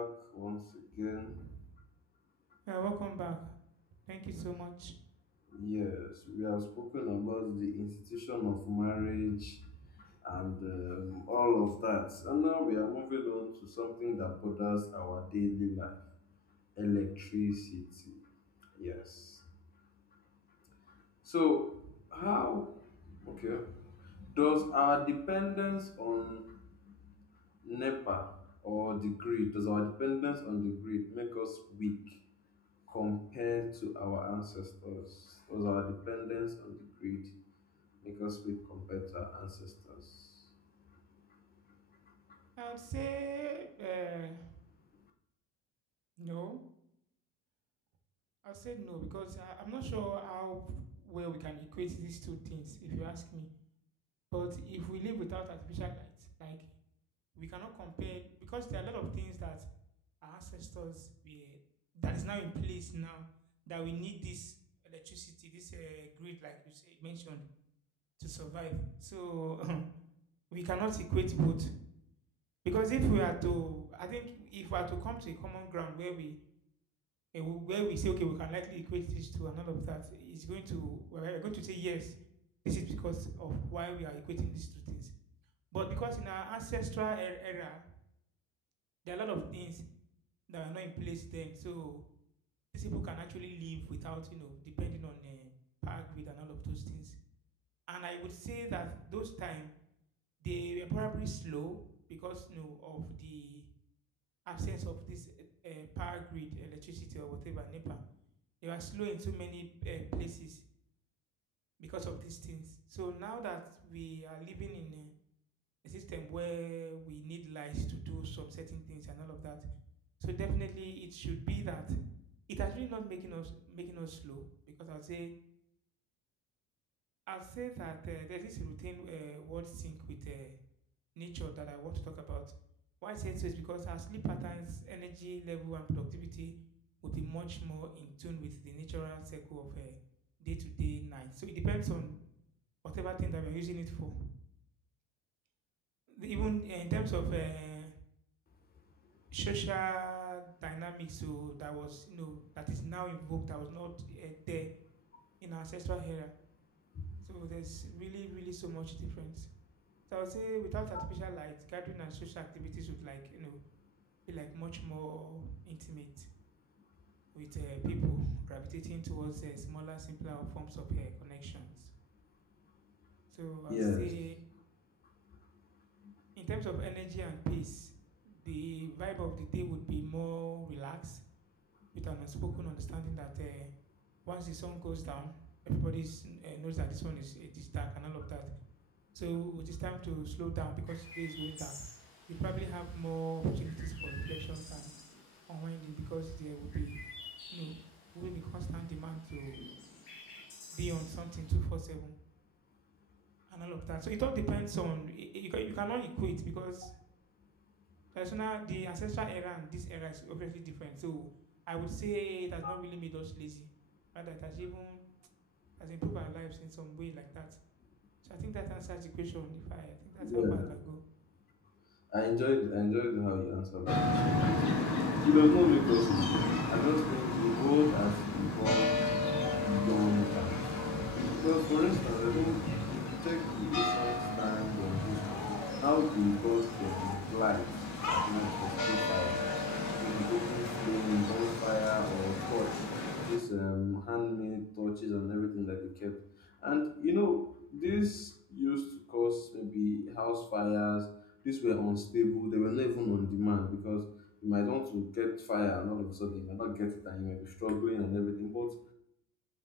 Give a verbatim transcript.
Once again. Yeah, welcome back. Thank you so much. Yes, we have spoken about the institution of marriage and um, all of that. And now we are moving on to something that borders our daily life, electricity. Yes. So, how, okay, does our dependence on NEPA or the grid, does our dependence on the grid make us weak compared to our ancestors? Does our dependence on the grid make us weak compared to our ancestors? I would say uh, no. I'll say no because I, I'm not sure how well we can equate these two things, if you ask me. But if we live without artificial light, like we cannot compare because there are a lot of things that our ancestors were that is now in place now that we need this electricity, this uh, grid, like you say, mentioned, to survive. So we cannot equate both because if we are to, I think if we are to come to a common ground where we eh, where we say okay, we can likely equate this to and all of that, it's going to we're going to say yes. This is because of why we are equating these two things. But because in our ancestral er- era, there are a lot of things that are not in place then. So these people can actually live without, you know, depending on uh, power grid and all of those things. And I would say that those time they were probably slow because you know of the absence of this uh, power grid, electricity or whatever, NEPA. They were slow in so many uh, places because of these things. So now that we are living in a, a system where we need light to do some certain things and all of that, so definitely it should be that it has really not making us making us slow because I'll say I'll say that uh, there's this routine uh, word sync with uh, nature that I want to talk about. Why I say so is because our sleep patterns, energy level, and productivity will be much more in tune with the natural cycle of a day-to-day night. So it depends on whatever thing that we're using it for. Even uh, in terms of uh, social dynamics, so that was you know that is now invoked, that was not uh, there in our ancestral era. So there's really, really so much difference. So I would say without artificial light, gathering and social activities would like, you know, be like much more intimate with uh, people gravitating towards uh, smaller, simpler forms of uh, connections. So I would Yes. say in terms of energy and peace, the vibe of the day would be more relaxed with an unspoken understanding that uh, once the sun goes down, everybody uh, knows that this one is it is dark and all of that. So it is time to slow down because the day is going dark. You probably have more opportunities for reflection and unwinding because there will be, you know, will be constant demand to be on something two four seven and all of that. So it all depends on you, can, you cannot equate because traditional the ancestral era and this era is obviously different. So I would say it has not really made us lazy. Rather, it has even has improved our lives in some way like that. So I think that answers the question. If I, I think that's how far I Yeah. can go. I enjoyed I enjoyed how you answered that question. It does not make us weak. I just think the world has evolved beyond that. Because for instance, I think if you check the recent times on history, how the world can light, you know, for still fire. Maybe taking flame, bonfire or torch, these um, handmade torches and everything that they kept. And you know, this used to cause maybe house fires. These were unstable, they were not even on demand because you might want to get fire and all of a sudden you might not get it and you might be struggling and everything. But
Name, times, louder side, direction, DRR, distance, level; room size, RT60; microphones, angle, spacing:
voice 1, 0.0-1.3 5.5-9.6 10.2-13.5 13.8-15.9 16.8-18.2 18.8-19.4 21.3-21.7 22.1-22.7 23.2-23.7 24.2-26.6 27.6-28.3 28.6-32.0 32.9-37.2 38.0-40.3 160.9-161.0 173.7-174.1 212.6-212.7 220.2-220.7 222.1-224.8 225.2-226.3 226.7-228.9 229.5-230.5 231.3-232.6 232.9-235.2 235.8-237.7 238.1-239.3 240.0-242.9 243.3-246.2 246.6-251.1 251.4-254.1 254.4-258.8, left 4 dB, 25° left, 5 dB, 0.4 m, -33 dB
voice 2, 1.1-1.6 2.7-3.5 4.1-4.9 42.6-44.5 46.2-46.6 48.4-53.5 54.3-56.1 56.4-56.6 57.4-59.6 60.2-61.6 61.9-63.2 63.7-64.5 64.8-67.4 68.2-69.8 70.5-71.7 72.6-76.4 77.3-82.2 82.6-85.1 85.7-87.8 89.0-89.8 90.5-92.0 92.7-95.5 95.8-97.1 97.9-99.7 100.4-101.8 102.2-103.7 104.5-108.0 108.6-110.6 111.8-115.1 115.8-119.6 120.2-122.0 122.5-124.5 124.8-125.3 127.3-130.5 131.2-132.4 133.0-136.5 137.0-140.0 140.4-142.2 142.8-144.3 146.1-147.9 149.3-154.7 155.4-156.3 157.2-159.5 160.1-163.6 164.3-166.3 167.3-171.9 173.3-174.3 176.4-177.9 178.2-181.2 182.0-183.7 184.3-185.4 185.7-188.4 189.1-191.7 192.3-194.9 195.5-197.0 197.5-197.7 198.1-199.6 200.7-202.1 203.5-206.9 208.1-211.3 211.7-213.7 214.1-215.0 215.8-217.5 218.2-221.0, right 5 dB, 60° right, 7 dB, 0.6 m, -40 dB
Chirp tweet, 190.9-201.5, left 3 dB, 70° left, 1.0 m, -52 dB
sound 1, 223.9-243.4, left 2 dB, 50° left, 0.8 m, -34 dB
3.2 x 2.6 x 2.5 m, 0.72 s
hypercardioid pair, 65°, 36 cm